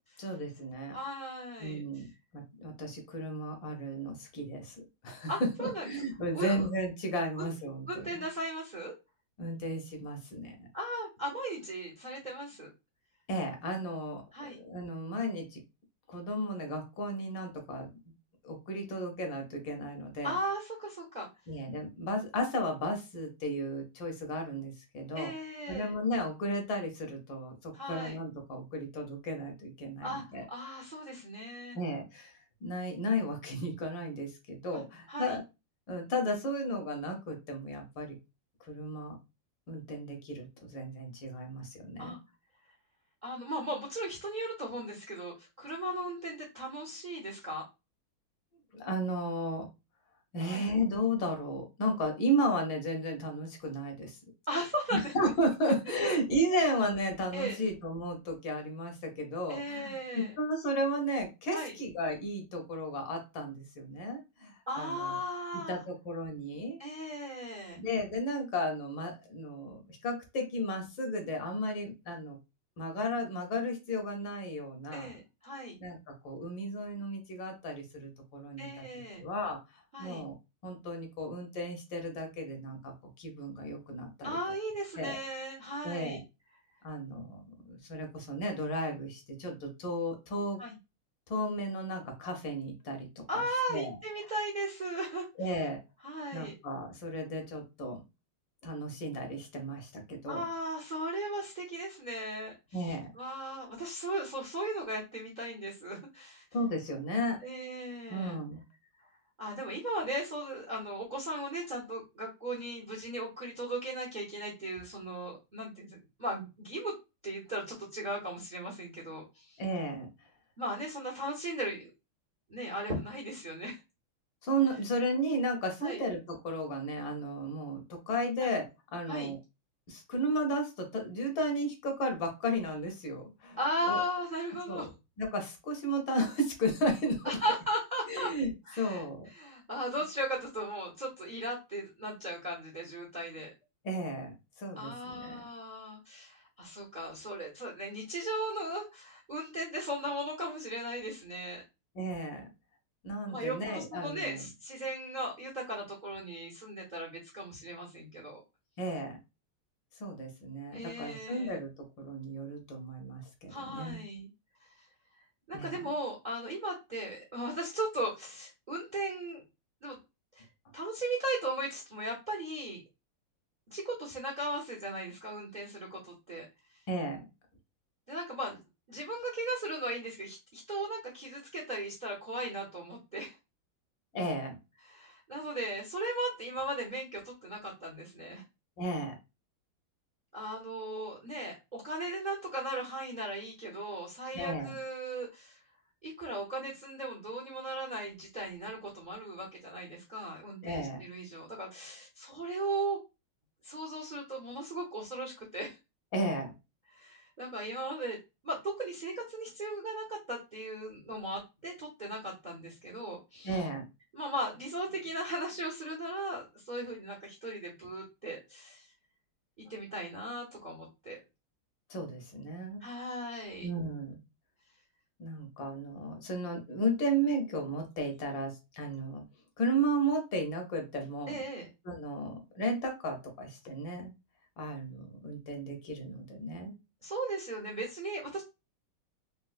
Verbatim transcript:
そうですね。はい。うん、わ私車あるの好きです。あ、そうなんですか。うん、うん。全然違いうん、ます、ほん運転とに。なさいます？運転しますね。ああ、あ、毎日されてます？ええ、あの、はい。あの、毎日子供ね、学校になんとか送り届けないといけないので、ああ、そっかそっか。ね、で、バス朝はバスっていうチョイスがあるんですけえど、それえ。もね、遅れたりすると、そっからはい。なんとか送り届けないといけないのあ、で、ああ、そうですね。ええ、ないないわけにいかないんですけあ、ど、たはい。うん、ただそういうのがなくってもやっぱり車運転できると全然違いますよね。あ、あの、まあまあ、もちろん人によると思うんですけど、車の運転って楽しいですか？あの、ええ、どうだろう。なんか今はね、全然楽しくないです。あ、そうなんですね。以前はね、楽ええ。しいと思う時ありましたけえど、結え。局それはね、景はい。色がいいところがあったんですよね。あの、いたああ、ところに。ええ。で、で、なんかあの、まあの、比較的まっすぐであんまりあの、曲がら曲がる必要がないような、ええ、はい。なんかこう海沿いの道があったりするところえにいた時え。は、はい。もう本当にこう運転してるだけでなんかこう気分が良くなったりああ、とかいいですして、ね。ええ、はい。あの、それこそね、ドライブしてちょっとと遠はい。遠めのなんかカフェに行ったりとああ、かして、行ってみたいです。ええ、なんはい。かそれでちょっと楽しんだりしてましたけど、ああ、それは素敵ですね。ええ、わあ、私そうそうそういうのがやってみたいんです。そうですよね。うええ。ん。あ、でも今はね、そうあの、お子さんをね、ちゃんと学校に無事に送り届けなきゃいけないっていう、その、なんていうんです、まあ、義務って言ったらちょっと違うかもしれませんけど、ええ。まあね、そんな楽しんでるね、あれはないですよね。そんなそれになんか住はい、んでるところがね、あの、もう都会はい、で、あはい。の、す車出すと、た渋滞に引っかかるばっかりなんですよ。で、ああ、なるほど。そう、だから少しも楽しくないので、そう、ああ、どちらかというともうちょっとイラってなっちゃう感じで、渋滞で。ええ、そうですね。ああ、あ、そうか、それ、そうね、日常の運転ってそんなものかもしれないですね。ええ。なんまあ、よっぽどでね、そのね、あのし自然が豊かなところに住んでたら別かもしれませんけど。ええ、そうですね。だから住んええ、でるところによると思いますけどね。はい。なんかでええ、も、あの、今って、ま、私ちょっと運転、でも楽しみたいと思いつつもやっぱり、事故と背中合わせじゃないですか、運転することって。ええ、で、なんか、まあ、自分が怪我するのはいいんですけど、ひ人をなんか傷つけたりしたら怖いなと思って。ええ、なので、それもあって今まで免許取ってなかったんですね。ええ、あの、ね、お金でなんとかなる範囲ならいいけど、最ええ、悪、いくらお金積んでもどうにもならない事態になることもあるわけじゃないですか、運転しええ。てる以上。だから、それを想像するとものすごく恐ろしくて。ええ、だから今まで、ま、特に生活に必要がなかったっていうのもあって、取ってなかったんですけど、ええ、まあまあ、理想的な話をするなら、そういう風になんか一人でブーって行ってみたいなとか思って。そうですね。はい。うん。なんかあの、その運転免許を持っていたら、あの、車を持っていなくても、ええええ。あの、レンタカーとかしてね、あの、運転できるのでね。そうですよね。別に私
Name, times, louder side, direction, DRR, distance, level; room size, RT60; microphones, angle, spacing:
voice 1, 0.2-1.0 1.6-4.8 5.0-8.3 9.4-10.7 13.3-14.2 14.5-15.6 16.1-17.9 18.4-20.4 21.5-25.3 25.7-30.4 31.7-32.3 32.6-35.4 35.9-38.1 38.7-39.2 39.7-42.2 48.7-49.7 50.3-54.2 54.9-65.2 65.5-66.8 67.8-72.4 72.8-75.2 75.8-78.7 79.2-79.6 80.0-80.3 80.6-84.4 85.0-85.2 85.8-86.2 86.8-90.6 91.3-93.1 93.3-93.4 93.7-93.9 95.4-95.8 96.3-98.0 98.6-100.4 102.7-103.1 106.5-107.4 108.1-108.6 119.6-120.1 124.4-128.6 128.9-129.4 129.9-133.6 133.9-134.0 134.7-134.9 135.2-137.4 138.1-139.3 143.8-145.4 151.9-152.5 153.0-154.4 158.8-159.2 160.0-164.0 165.5-165.9 176.9-177.3 184.1-184.6 188.8-189.2 194.3-194.7 200.6-201.0 206.1-206.5 213.4-213.9 221.9-222.8 223.6-224.2 225.2-229.2 229.6-231.4 231.8-234.1 234.6-236.7, equal, 70° left, 3 dB, 1.5 m, -34 dB
voice 2, 0.9-2.0 5.3-5.9 6.3-6.7 7.4-7.5 7.9-8.9 10.7-12.7 14.3-14.6 20.2-21.3 25.1-25.9 27.7-28.2 30.0-31.8 34.7-34.8 35.1-35.4 42.0-42.2 43.2-47.6 50.4-50.6 54.5-55.1 56.0-56.1 57.3-57.6 59.5-60.4 61.5-61.8 64.7-65.8 66.8-67.8 74.9-75.7 78.6-79.2 79.9-80.2 84.2-86.2 90.6-90.7 93.3-95.3 96.0-96.5 100.3-102.5 102.8-106.4 107.4-108.4 109.4-116.9 117.2-119.6 120.6-121.9 122.5-123.8 125.8-126.0 128.4-128.6 129.1-129.3 133.6-134.9 137.2-138.3 138.7-139.0 139.3-143.5 144.8-151.6 153.3-158.4 160.7-161.6 163.5-164.3 164.8-164.9 165.5-169.4 169.8-170.0 170.3-170.5 170.7-172.8 173.7-176.4 178.1-178.6 178.9-183.4 184.8-188.4 190.3-195.6 196.0-203.0 203.6-205.8 206.9-208.2 208.4-213.6 214.1-218.9 219.6-221.2 222.8-223.7 231.3-231.7 237.0-238.4, right 1 dB, 55° right, -1 dB, 0.5 m, -37 dB
4.2 x 2.0 x 2.4 m, 0.25 s
omnidirectional pair, 2.3 m